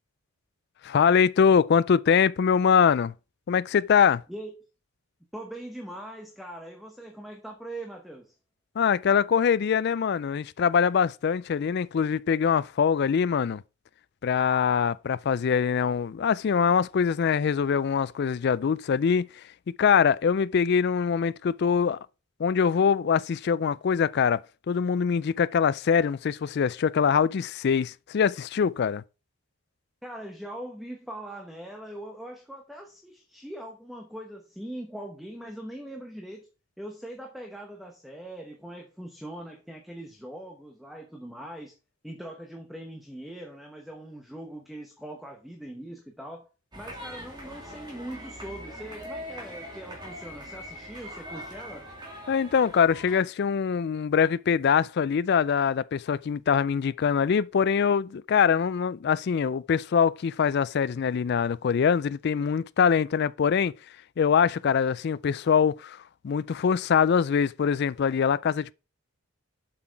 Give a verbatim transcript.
Fala, Heitor, quanto tempo, meu mano? Como é que você tá? E aí, tô bem demais, cara. E você, como é que tá por aí, Matheus? Ah, aquela correria, né, mano? A gente trabalha bastante ali, né? Inclusive peguei uma folga ali, mano, pra, pra fazer ali, né? Um, assim, umas coisas, né? Resolver algumas coisas de adultos ali. E, cara, eu me peguei num momento que eu tô. Onde eu vou assistir alguma coisa, cara. Todo mundo me indica aquela série, não sei se você já assistiu, aquela Round seis. Você já assistiu, cara? Cara, já ouvi falar nela. Eu, eu acho que eu até assisti alguma coisa assim com alguém, mas eu nem lembro direito. Eu sei da pegada da série, como é que funciona, que tem aqueles jogos lá e tudo mais, em troca de um prêmio em dinheiro, né? Mas é um jogo que eles colocam a vida em risco e tal. Mas, cara, eu não, não sei muito sobre. Você, como é que, é que ela funciona? Você assistiu? Você curte ela? Ah, então, cara, eu cheguei a assistir um, um breve pedaço ali da, da, da pessoa que me tava me indicando ali, porém eu, cara, não, não- assim, o pessoal que faz as séries, né, ali na, no coreanos, ele tem muito talento, né, porém, eu acho, cara, assim, o pessoal muito forçado às vezes, por exemplo, ali, a La Casa de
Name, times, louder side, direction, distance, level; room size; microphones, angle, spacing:
voice 1, 0.8-3.1 3.5-4.2 8.8-13.6 14.2-19.3 19.8-22.0 22.4-24.4 24.7-29.0 52.3-63.7 64.2-66.0 66.2-68.7, left 6 dB, 50° left, 0.3 m, -23 dB
voice 2, 5.3-8.3 30.0-36.5 36.8-41.7 42.0-46.5 46.7-51.9, right 1 dB, ahead, 0.9 m, -41 dB
sound 1, 46.7-53.2, equal, 20° right, 2.3 m, -42 dB
7.7 x 5.8 x 4.6 m
head